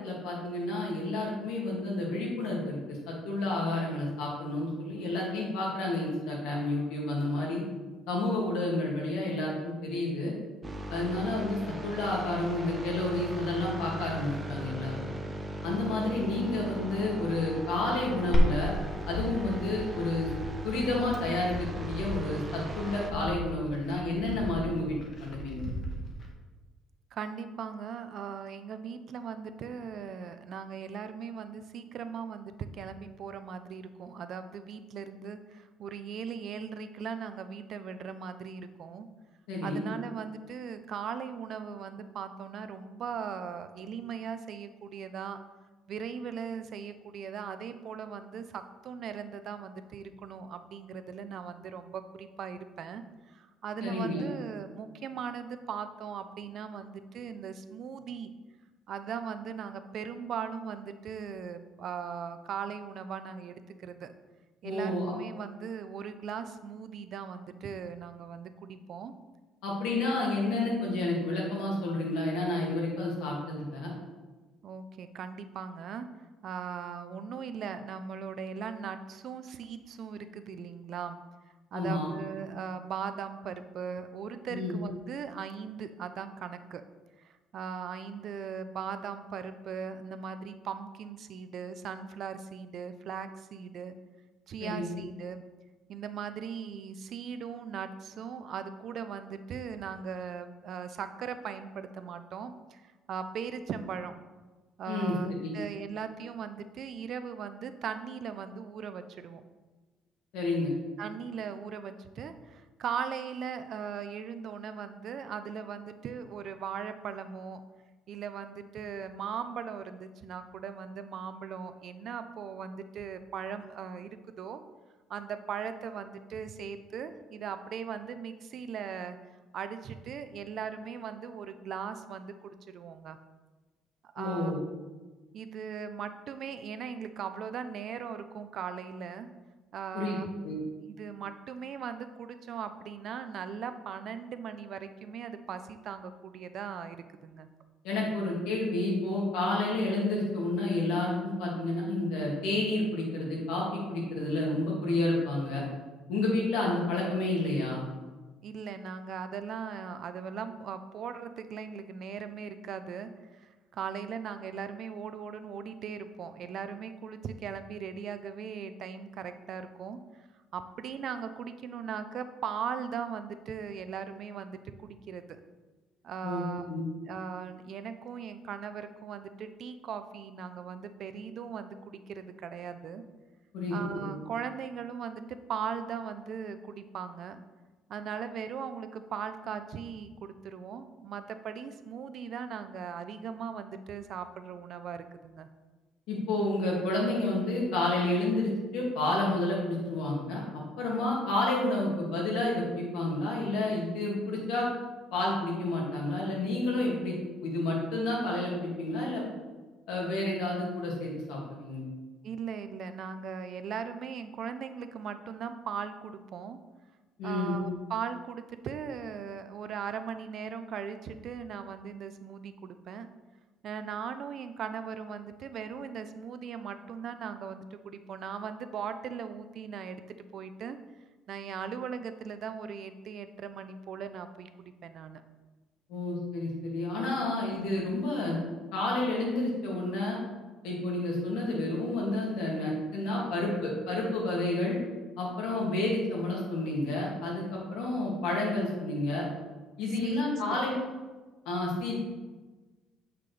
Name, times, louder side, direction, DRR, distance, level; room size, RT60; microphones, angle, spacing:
voice 1, 0.0-7.6 8.1-10.3 10.9-15.1 15.6-18.7 19.1-20.3 20.6-25.6 39.5-39.8 53.8-54.3 64.6-65.1 69.6-73.9 81.7-82.1 84.5-84.7 94.6-94.9 104.9-105.1 105.4-105.5 110.3-110.7 134.2-134.6 139.9-140.6 147.8-155.6 156.1-157.8 176.2-176.4 176.7-176.8 183.5-184.1 196.1-200.4 200.8-204.7 205.1-209.2 209.9-211.8 217.2-217.6 235.9-238.4 238.7-240.2 240.6-244.8 245.2-249.2 249.8-250.7 251.5-252.0, left 2 dB, 90° left, -2 dB, 2.1 m, -30 dB
sound 1, 10.6-23.1, right 1 dB, 15° right, 0.8 m, -39 dB
Glass, 18.3-26.3, equal, 40° left, 1.4 m, -32 dB
voice 2, 27.1-39.1 39.6-45.4 45.9-58.3 58.9-64.1 64.6-69.1 74.6-76.1 76.4-81.2 81.7-86.8 87.2-94.0 94.5-95.4 95.9-104.1 104.8-109.4 111.0-117.6 118.1-124.6 125.1-129.2 129.5-133.2 134.1-134.6 135.3-139.3 139.7-140.3 140.9-147.5 158.4-170.0 170.5-175.4 176.0-176.7 177.0-183.0 183.7-187.4 187.9-195.5 212.2-216.6 217.2-223.1 223.6-230.8 231.3-235.2 249.9-250.6 251.5-251.9, right 7 dB, 55° right, 10 dB, 0.5 m, -39 dB
8.4 x 5.8 x 3.3 m, 1.2 s
cardioid pair, 120°, 0 cm